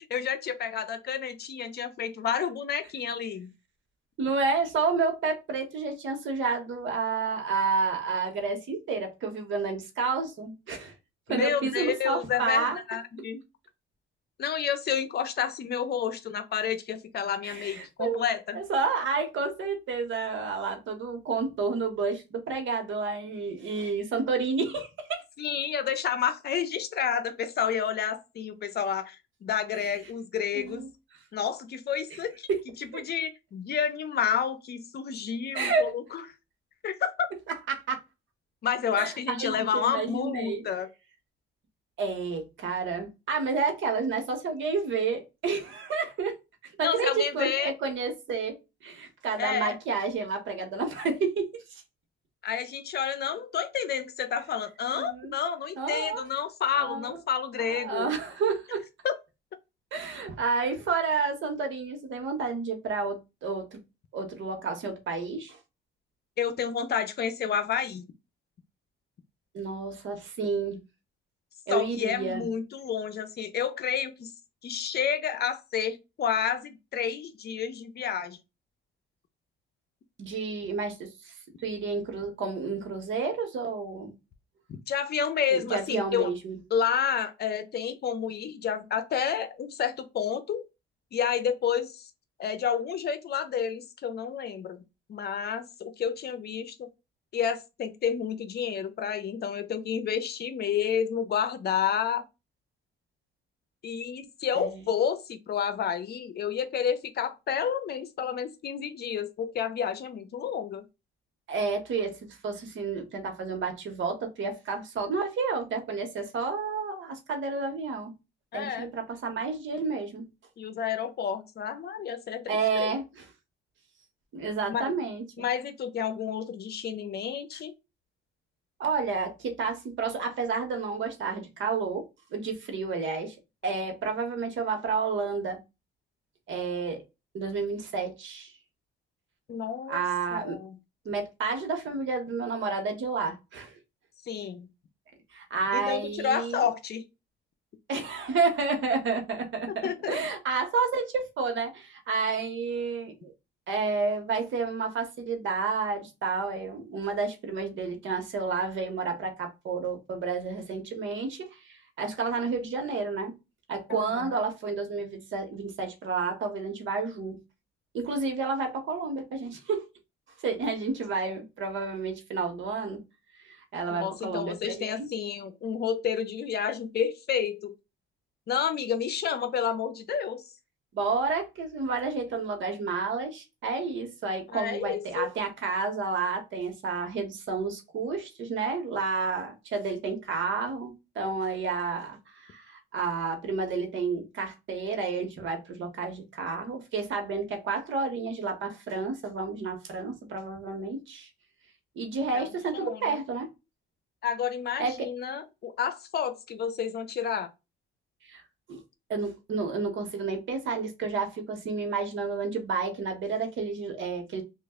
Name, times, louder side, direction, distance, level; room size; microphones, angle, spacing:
voice 1, 0.1-3.5 11.3-13.4 14.4-18.6 25.4-30.9 31.3-32.5 32.8-36.2 36.8-37.3 38.6-40.9 46.8-47.7 49.4-49.8 52.4-58.1 59.0-59.2 66.4-68.1 71.7-74.3 74.6-78.4 84.7-86.3 86.7-90.6 91.1-92.1 92.4-94.8 95.1-96.9 97.3-102.2 103.8-110.9 118.5-118.9 120.6-122.9 124.7-124.9 125.4-127.7 139.5-140.0 140.3-140.8 144.3-144.7 145.7-147.0 149.7-150.2 163.9-164.4 173.9-177.7 178.5-180.4 184.5-185.3 202.3-203.2 204.2-207.5, left 8 dB, 55° left, 0.7 m, -30 dB
voice 2, 4.2-10.9 11.3-12.8 17.4-18.2 18.5-25.2 30.5-30.9 32.5-32.6 32.9-33.0 35.5-35.9 37.7-38.0 39.0-40.6 42.0-46.4 46.8-48.6 48.8-51.8 55.0-55.3 55.8-56.3 56.7-57.2 57.7-58.8 59.9-63.8 64.1-65.6 69.5-70.8 71.7-72.4 80.2-81.3 81.6-84.1 85.5-86.6 104.5-104.8 111.5-118.1 118.5-120.2 122.5-123.2 124.3-125.5 128.8-133.4 133.6-135.6 136.5-137.0 137.3-138.5 139.9-140.6 141.0-143.7 145.3-146.7 147.9-153.3 153.7-163.3 163.7-167.4 167.9-169.9 170.4-173.0 173.4-175.1 180.9-201.3 202.0-203.5 204.8-205.1 208.3-208.4 208.7-208.8 209.1-214.4, right 4 dB, 75° right, 1.1 m, -30 dB
3.1 x 2.5 x 3.5 m
cardioid pair, 90°, 20 cm